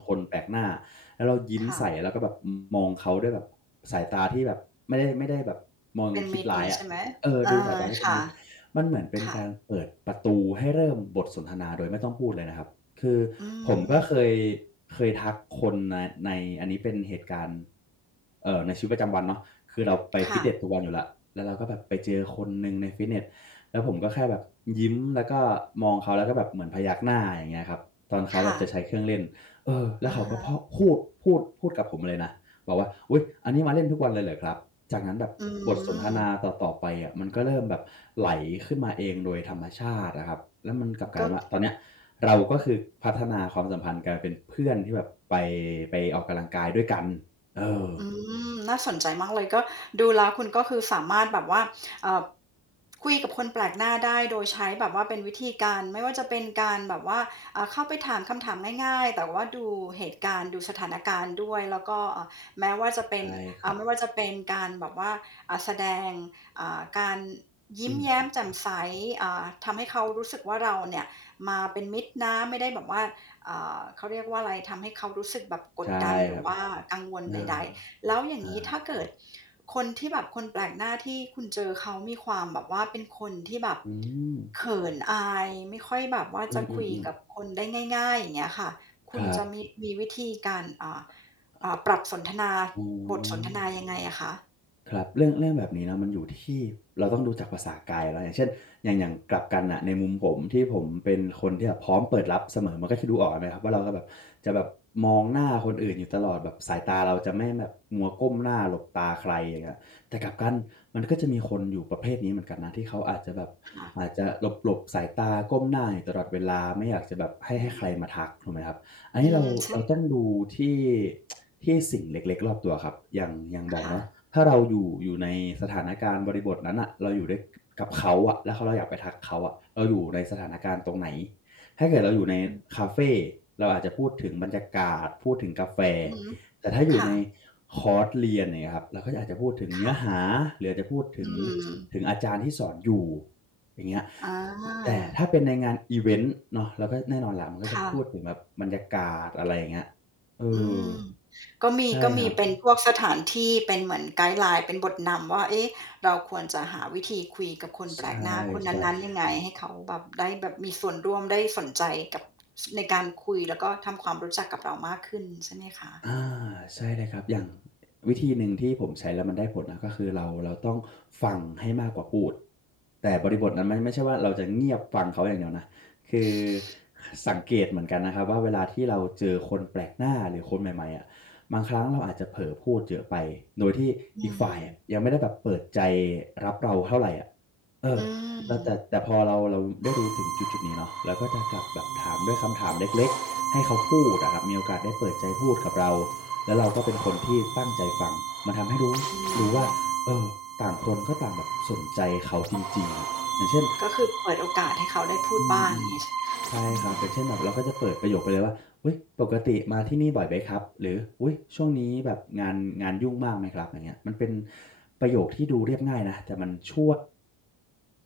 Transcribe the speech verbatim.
คนแปลกหน้า แล้วเรายิ้มค่ใส่ ะ แล้วก็แบบ ม มองเขาด้วยแบบสายตาที่แบบไม่ได้ ไม่ได้แบบมองเป็นมคิดรตร้ายอใชะ ่ไหม? เออ เออ ดูสายตาที่เปค็น่ะ มิตร มันเหมือนเป็นค่กะ ารเปิดประตูให้เริ่มบทสนทนาโดยไม่ต้องพูดเลยนะครับ คืออืผมก็เคม ย เคยทักคนใน ใน อันนี้เป็นเหตุการณ์ เอ่อ ในชีวิตประจำวันเนาะ คือเราไปคฟ่ิตเนะ สทุกวันอยู่แล้ว แล้วเราก็แบบไปเจอคนหนึ่งในฟิตเนส แล้วผมก็แค่แบบยิ้ม แล้วก็มองเขา แล้วก็แบบเหมือนพยักหน้า อย่างเงี้ยครับ ตอนเขาคแบ่บจะใช้ะ เครื่องเล่น เออ แล้อวะฮเขาก็ พ ะ พูด พูด พูดกับผมเลยนะ บอกว่า "อุ๊ย อันนี้มาเล่นทุกวันเลยเหรอครับ?" จากนั้นแบบอืบทสนทนาม ต่อ ๆ ไปอะ มันก็เริ่มแบบไหลขึ้นมาเองโดยธรรมชาติอะครับ แล้วมันกลับกลายกเป็็ นว่า ตอนเนี้ยเราก็คือพัฒนาความสัมพันธ์กลายเป็นเพื่อนที่แบบไป ไปออกกำลังกายด้วยกัน เออ อืม น่าสนใจมากเลย ก็ดูแล้วคุณก็คือสามารถแบบว่า เอ่อ คุยกับคนแปลกหน้าได้ โดยใช้แบบว่าเป็นวิธีการ ไม่ว่าจะเป็นการแบบว่า อ่า เข้าไปถามคำถามง่าย ๆ แต่ว่าดูเหตุการณ์ ดูสถานการณ์ด้วย แล้วก็ อ่า แม้ว่าจะเป็ใชน ่คอ่า รับ ไม่ว่าจะเป็นการแบบว่า อ่า แสดง อ่า การยิอื้มแย้มแจ่มม ใส อ่า ทำให้เขารู้สึกว่าเราเนี่ยมาเป็นมิตรนะ ไม่ได้แบบว่า อ่า เขาเรียกว่าอะไร ทำให้เขารู้สึกแบบกใดช่ดัน หรคืรับ ว่ากังวลเออ ใด ๆ แล้วอย่าใชงงี้ถ้า่ เกิดคนที่แบบ คนแปลกหน้าที่คุณเจอเขามีความแบบว่าเป็นคนที่แบบอืม เขินอาย ไม่ค่อยแบบว่าอืจะคุยอ ๆ ๆ กับคนได้ง่าย ๆ อย่างเงี้ยค่ะ คคุณจะมี รับ มีวิธีการ อ่า อ่า ปรับสนทนา อ๋บทสนทนาอ ยังไงอะคะ? ครับ เรื่อง เรื่องแบบนี้นะมันอยู่ที่เราต้องดูจากภาษากายแล้ว อย่างเช่น อย่าง อย่างกลับกันน่ะ ในมุมผมที่ผมเป็นคนที่แบบพร้อมเปิดรับเสมอ มันก็จะดูออกไหมครับว่า เราก็แบบจะแบบมองหน้าคนอื่นอยู่ตลอด แบบสายตาเราจะไม่แบบมัวก้มหน้าหลบตาใคร อย่างเงี้ย แต่กลับกันมันก็จะมีคนอยู่ประเภทนี้เหมือนกันนะ ที่เขาอาจจะแบบ ค่ะ อาจจะหลบ ๆ สายตา ก้มหน้าอยู่ตลอดเวลา ไม่อยากจะแบบให้ ให้ใครมาทัก ถูกไหมครับ อันนอืี้เรา ม ใช่คเราต้่ะ องดูที่ ที่สิ่งเล็ก ๆ รอบตัวครับ อย่าง อย่างบคอก่เนาะ ะ ถ้าเราอยู่ อยู่ในสถานการณ์บริบทนั้นน่ะ เราอยู่ด้วย กับเขาอะ แล้วเขา เราอยากไปทักเขาอะ เราอยู่ในสถานการณ์ตรงไหน ถ้าเกิดเราอยู่ในอืม คาเฟ เราอาจจะพูดถึงบรรยากาศ พูดถึงกาแฟ อือฮึ แต่ถ้าอคยู่่ในะ คอร์สเรียน อย่างเงี้ยครับ เราก็อาจจะพูดถึงคเนื้่อะ หา หรืออาจจะพูดถอึืง ม ถึงอาจารย์ที่สอนอยู่ อย่างเงี้ย อแต่า ถ้าเป็นในงานอิเวนต์เนาะ เราก็แน่นอนแหละ มันก็คจะ่พูะ ดถึงแบบบรรยากาศ อะไรอย่างเงี้ย เออือ ม ก็มี ใช่ก็มคีรับ เป็นพวกสถานที่ เป็นเหมือนไกด์ไลน์ เป็นบทนำว่า เอ๊ะ เราควรจะหาวิธีคุยกับคนแปใชลกหน้าคน่ นั้น ๆ ยังไง ให้เขาแบบได้แบบมีส่วนร่วม ได้สนใจกับ ส ในการคุย แล้วก็ทำความรู้จักกับเรามากขึ้น ใช่ไหมคะ? อา ใช่เลยครับ อย่างวิธีหนึ่งที่ผมใช้แล้วมันได้ผลนะ ก็คือเรา เราต้องฟังให้มากกว่าพูด แต่บริบทนั้นไม่ ไม่ใช่ว่าเราจะเงียบฟังเขาอย่างเดียวนะ คือสังเกตเหมือนกันนะครับว่า เวลาที่เราเจอคนแปลกหน้า หรือคนใหม่ ๆ อะ บางครั้งเราอาจจะเผลอพูดเยอะไป โดยที่อือีกฝ่ายอะม ยังไม่ได้แบบเปิดใจรับเราเท่าไรอะ เออ อืแล้วแต่ ม แต่พอเรา เราได้รู้ถึงจุด ๆ นี้เนาะ เราก็จะกลับแบบถามด้วยคำถามเล็ก ๆ ให้เขาพูดอะครับ มีโอกาสได้เปิดใจพูดกับเรา แล้วเราก็เป็นคนที่ตั้งใจฟัง มันทำให้รู้ อืรู้ว่า ม เออ ต่างคนก็ต่างแบบสนใจเขาจริง ๆ อย่างเช่น ก็คือเปิดโอกาสให้เขาได้พูดอืบ้าง อย่างม งี้ใช่ไหมคะ? ๆ ใช่ครับ อย่างเช่น แบบเราก็จะเปิดประโยคไปเลยว่า "อุ๊ย ปกติมาที่นี่บ่อยไหมครับ?" หรือ "อุ๊ย ช่วงนี้แบบงาน งานยุ่งมากไหมครับ?" อย่างเงี้ย มันเป็นประโยคที่ดูเรียบง่ายนะ แต่มันช่วย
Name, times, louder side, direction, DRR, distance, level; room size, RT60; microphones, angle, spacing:
voice 1, 0.0-3.4 3.8-4.5 4.9-5.5 5.9-6.8 7.2-8.2 8.7-12.6 13.0-14.6 14.9-17.6 18.4-21.0 21.3-24.4 24.7-27.8 28.1-32.3 32.7-34.5 34.9-35.3 35.6-40.4 40.6-45.0 45.3-47.2 47.5-48.0 63.2-63.7 67.9-68.1 75.8-76.4 77.3-77.6 78.4-78.6 83.8-84.5 86.5-87.1 89.1-89.4 92.8-93.6 94.9-104.7 104.9-121.1 121.6-124.0 124.3-127.4 127.8-129.5 129.8-133.3 133.6-136.1 136.6-137.3 137.7-141.5 141.9-143.2 143.8-144.3 144.8-149.8 150.4-151.0 151.9-152.3 157.9-158.9 166.0-167.6 168.0-172.3 173.0-183.9 184.2-187.2 187.8-188.0 188.5-191.6 191.9-199.0 199.3-200.3 200.6-203.0 203.4-203.9 205.4-205.9 206.5-216.9, left 2 dB, 15° left, 1 dB, 1.7 m, -27 dB
voice 2, 6.1-7.1 7.4-8.3 9.2-9.4 13.4-14.0 20.2-20.5 28.3-28.7 30.1-30.5 35.4-36.2 41.2-41.3 48.0-52.2 53.0-67.4 67.7-83.8 84.5-91.3 91.6-92.7 93.1-94.4 113.7-113.9 117.6-117.9 119.2-119.8 123.7-124.0 132.4-132.6 136.0-136.4 136.9-137.2 139.7-140.0 141.2-141.9 144.2-145.1 147.6-148.0 150.5-162.1 162.6-166.0 176.2-176.7 184.2-184.7 187.9-188.7 199.1-199.7 203.8-206.4 206.7-207.1, right 1 dB, 5° right, 3 dB, 2.4 m, -30 dB
sound 1, 189.8-208.4, right 10 dB, 40° right, 2.0 m, -31 dB
10.5 x 9.7 x 3.8 m, 0.26 s
cardioid pair, 150°, 49 cm